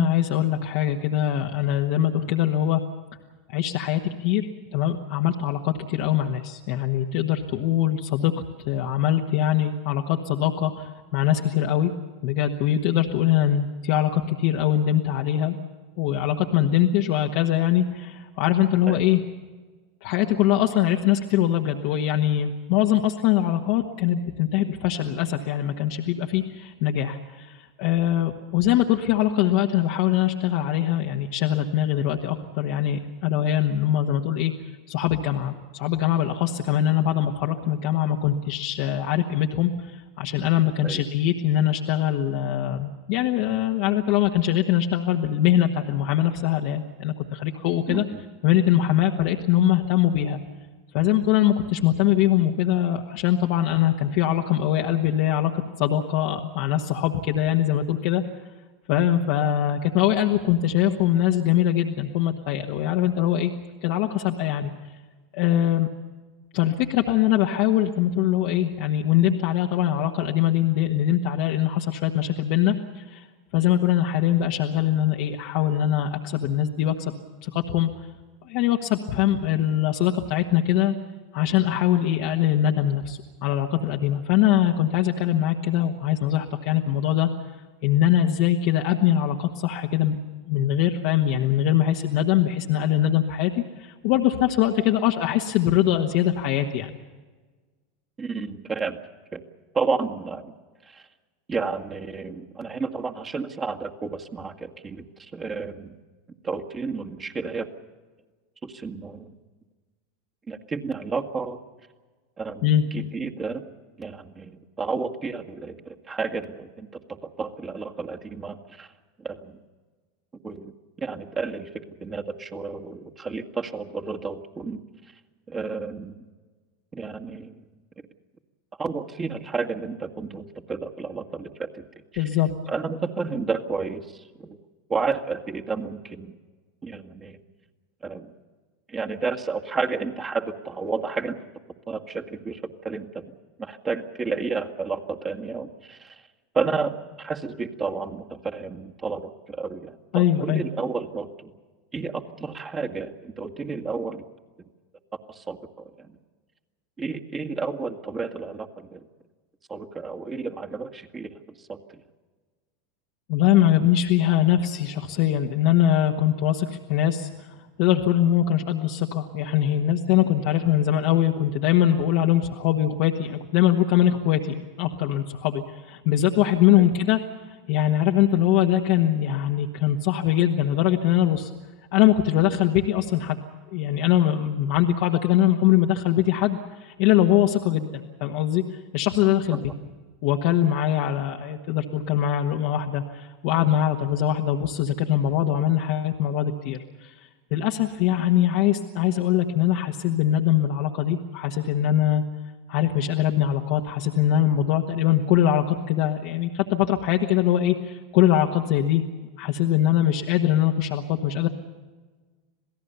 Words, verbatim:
عايز أقول لك حاجة كده، أنا زي ما تقول كده اللي هو عِشت حياتي كتير تمام، عملت علاقات كتير أوي مع ناس، يعني تقدر تقول صادقت عملت يعني علاقات صداقة مع ناس كتير أوي بجد، وتقدر تقول إن في علاقات كتير أوي ندمت عليها، وعلاقات ما ندمتش وهكذا يعني، وعارف أنت اللي هو إيه، في حياتي كلّها أصلًا عرفت ناس كتير والله بجد، ويعني معظم أصلًا العلاقات كانت بتنتهي بالفشل للأسف يعني، ما كانش بيبقى في نجاح. آآ وزي ما تقول في علاقة دلوقتي أنا باحاول إن أنا أشتغل عليها، يعني شاغلة دماغي دلوقتي أكتر يعني، ألا وهي إن هم زي ما تقول إيه، صحاب الجامعة، صحاب الجامعة بالأخص كمان أنا بعد ما اتخرّجت من الجامعة ما كنتش آه، عارف قيمتهم، عشان أنا ما كانش أيوه. غِيّتي إن أنا أشتغل آه، يعني آآ عارف أنت اللي هو ما كانش غِيّتي إن أنا أشتغل بالمهنة بتاعة المحاماة نفسها، اللي هي أنا كنت خريج حقوق وكده، إمم. فمهنة المحاماة فلقيت إن هم اهتموا بيها، فزي ما تقول أنا ما كنتش مهتم بيهم وكده، عشان طبعًا أنا كان في علاقة مقوية قلبي اللي هي علاقة صداقة مع ناس صحابي كده يعني زي ما تقول كده، فاهم، فكانت مقوية قلبي وكنت شايفهم ناس جميلة جدًا فوق ما تتخيل، وعارف أنت اللي هو إيه، كانت علاقة سابقة يعني. آمم، فالفكرة بقى إن أنا باحاول زي ما تقول اللي هو إيه، يعني وندمت عليها طبعًا العلاقة القديمة دي ند ندمت عليها لإن حصل شوية مشاكل بيننا، فزي ما تقول أنا حاليًا بقى شغّال إن أنا إيه، أحاول إن أنا أكسب الناس دي وأكسب ثقتهم، يعني وأكسب فاهم، الصداقة بتاعتنا كده عشان أحاول إيه، أقلل الندم نفسه على العلاقات القديمة. فأنا كنت عايز أتكلم معاك كده وعايز نصيحتك يعني في الموضوع ده، إن أنا إزاي كده أبني العلاقات صح كده من غير فاهم، يعني من غير ما أحس بندم، بحيث إن أقلل الندم في حياتي، وبرضه في نفس الوقت كده أش أحس بالرضا زيادة في حياتي يعني. إمم، فهمتك، فهمت. طبعًا يعني أنا هنا طبعًا عشان أساعدك وباسمعك أكيد. آمم، أنت قُلت لي إنه المشكلة هي بخصوص إنه إنك تبني علاقة آمم، إمم، جديدة، يعني تعوّض فيها ال ال الحاجة اللي أنت افتقدتها في العلاقة القديمة. آمم، ويعني تقلل فكرة الندم شوية وتخلّيك تشعر بالرضا وتكون آمم، يعني تعوّض فيها الحاجة اللي أنت كنت مفتقدها في العلاقة اللي فاتت دي. بالضبط، أنا متفهم ده كويس، و وعارف قد إيه ده ممكن يعني آآ، يعني درس أو حاجة أنت حابب تعوّضها، حاجة أنت افتقدتها بشكل كبير، فبالتالي أنت محتاج تلاقيها في علاقة تانية. فأنا حاسس بيك طبعًا، متفهم طلبك أوي يعني. طب أيوه، قُل لي أيوه. الأول برضه، إيه أكتر حاجة أنت قُلت لي الأول العلاقة السابقة يعني، إيه إيه الأول طبيعة العلاقة ال السابقة أو إيه اللي ما عجبكش فيها بالضبط يعني؟ والله ما عجبنيش فيها نَفْسي شخصيًا، لإن أنا كنت واثق في ناس تقدر تقول إن هُم ما كانوش قد الثقة، يعني الناس دي أنا كنت عارفها من زمان أوي، وكنت دايمًا باقول عليهم صحابي وأخواتي، أنا كنت دايمًا باقول كمان إخواتي أكتر من صحابي، بالذات واحد منهم كده يعني عارف أنت اللي هو ده كان يعني كان صاحبي جدًا، لدرجة إن أنا بُص، أنا ما كنتش بادخّل بيتي أصلًا حد، يعني أنا م عندي قاعدة كده إن أنا عمري ما أدخّل بيتي حد إلا لو هو ثقة جدًا، فاهم قصدي؟ الشخص ده دخل أها. بيتي وكَل معايا على تقدر تقول كَل معايا على لقمة واحدة. وقعد معايا على ترابيزة واحدة وبُص ذاكرنا مع بعض وعملنا حاجات مع بعض كتير. للأسف يعني عايز عايز أقول لك إن أنا حسّيت بالندم من العلاقة دي، وحسّيت إن أنا عارف مش قادر أبني علاقات، حسّيت إن أنا الموضوع تقريبًا كل العلاقات كده يعني خدت فترة في حياتي كده اللي هو إيه، كل العلاقات زي دي، حسّيت بإن أنا مش قادر إن أنا أخُش علاقات، مش قادر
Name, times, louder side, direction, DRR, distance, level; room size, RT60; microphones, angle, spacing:
voice 1, 0.0-2.8 3.5-11.9 12.2-15.5 16.0-19.2 20.0-34.5 34.9-48.0 48.4-50.4 50.9-55.5 55.8-58.2 58.9-63.5 63.8-64.7 65.3-65.9 66.5-73.3 73.5-77.1 77.4-78.1 78.5-80.9 81.3-87.3 87.8-90.2 90.5-96.9 112.6-112.8 132.2-132.5 150.1-150.6 163.3-167.5 167.8-177.2 177.7-181.5 181.9-183.4 183.7-189.7 190.2-197.1 197.5-202.2 202.7-209.0 209.4-211.5, left 11 dB, 60° left, 2 dB, 1.3 m, -22 dB
voice 2, 47.9-48.2 98.2-99.0 99.3-99.4 99.7-100.5 100.8-101.1 101.5-106.0 106.4-107.7 108.6-109.3 110.5-111.6 112.4-113.6 114.0-118.9 119.2-119.6 120.4-120.7 121.0-124.8 125.5-126.3 126.9-127.6 128.8-131.8 132.1-132.3 132.7-134.6 134.9-136.4 136.8-137.4 138.0-138.3 138.9-141.4 141.9-146.3 146.5-151.5 151.9-154.2 155.3-156.2 157.0-159.0 159.7-162.0 176.8-176.9 189.5-189.6, right 4 dB, 25° right, 3 dB, 2.0 m, -31 dB
27.0 x 17.0 x 6.9 m, 1.3 s
hypercardioid pair, 95°, 0 cm